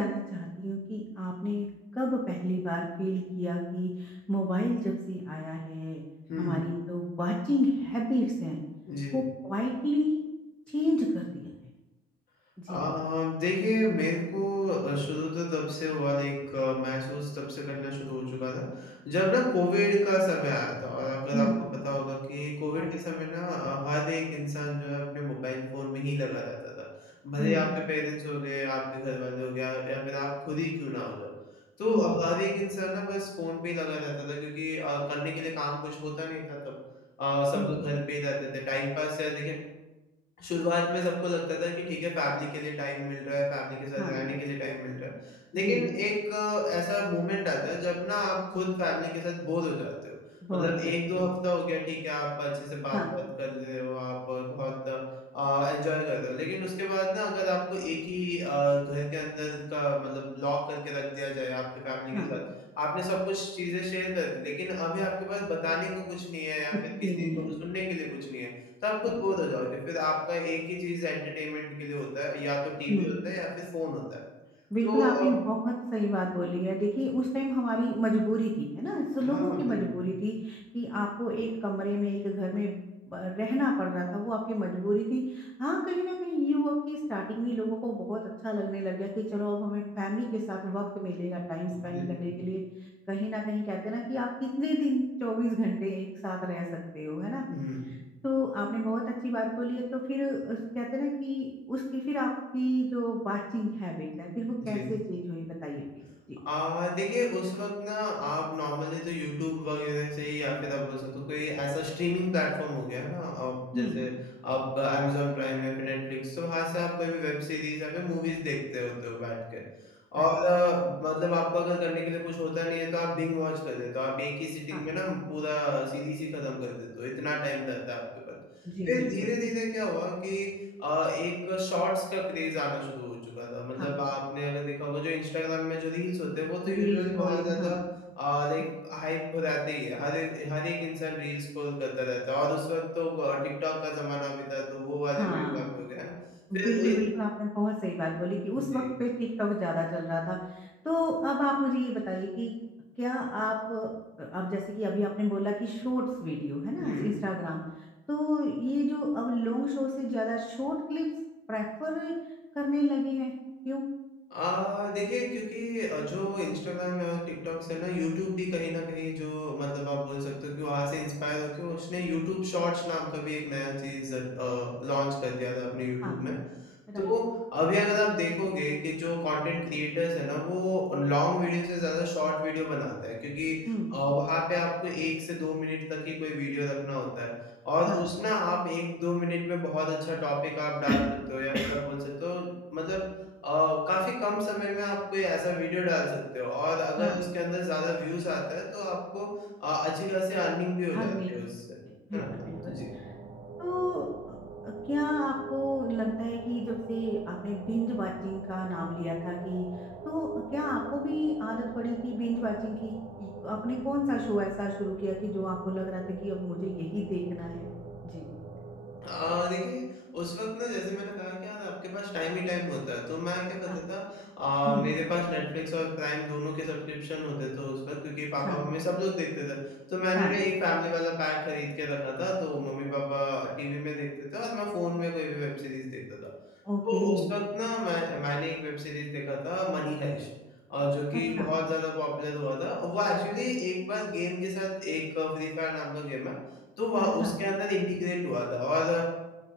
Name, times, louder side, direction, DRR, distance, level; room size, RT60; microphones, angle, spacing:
voice 1, 0.0-1.7 1.9-6.0 6.4-8.6 9.1-10.2 10.7-11.5 12.6-12.8 21.3-21.6 22.8-22.9 27.4-27.7 31.9-32.1 37.5-37.7 44.0-44.2 45.6-45.8 50.4-51.3 52.9-53.1 62.1-62.3 66.7-67.6 69.0-69.1 72.9-73.1 74.7-82.8 83.1-96.7 96.9-97.4 97.9-98.0 98.2-106.4 113.7-114.0 120.2-120.3 124.7-124.8 128.6-129.3 133.8-133.9 136.7-137.8 145.2-145.8 146.5-152.6 153.0-153.9 154.2-161.1 161.5-162.1 162.6-163.3 163.6-163.9 176.0-176.2 176.9-177.1 183.7-183.9 187.9-188.0 190.9-191.0 191.5-191.7 197.0-197.2 200.9-201.3 201.8-203.1 203.6-204.4 204.6-217.7 218.0-218.2 223.7-223.8 224.6-224.8 228.4-228.6 230.1-230.3 236.6-237.3 241.1-241.5 247.0-247.3, equal, 5° left, -3 dB, 0.5 m, -31 dB
voice 2, 6.3-6.6 8.9-9.2 12.7-21.5 21.8-26.7 27.2-31.3 31.8-36.7 37.2-39.6 40.4-50.1 50.5-55.0 55.3-62.4 62.8-66.7 67.0-68.5 68.8-74.2 74.8-75.3 79.2-80.1 91.8-92.3 97.5-98.0 104.6-104.9 106.4-114.1 114.4-119.6 120.1-128.4 128.9-130.5 130.8-137.8 138.2-138.6 138.9-146.1 146.5-147.1 148.7-148.9 156.8-157.2 164.3-176.3 176.6-176.7 177.0-183.6 183.9-187.3 187.6-191.0 191.3-193.0 193.4-199.3 199.6-201.8 202.1-202.9 219.0-219.8 220.1-236.2 236.8-240.3 240.7-246.3 246.8-249.0, left 2 dB, 65° left, -3 dB, 1.3 m, -31 dB
sound 1, 202.2-219.5, right 4 dB, 45° right, 0.4 m, -43 dB
4.0 x 2.7 x 4.2 m, 1.0 s
cardioid pair, 110°, 17 cm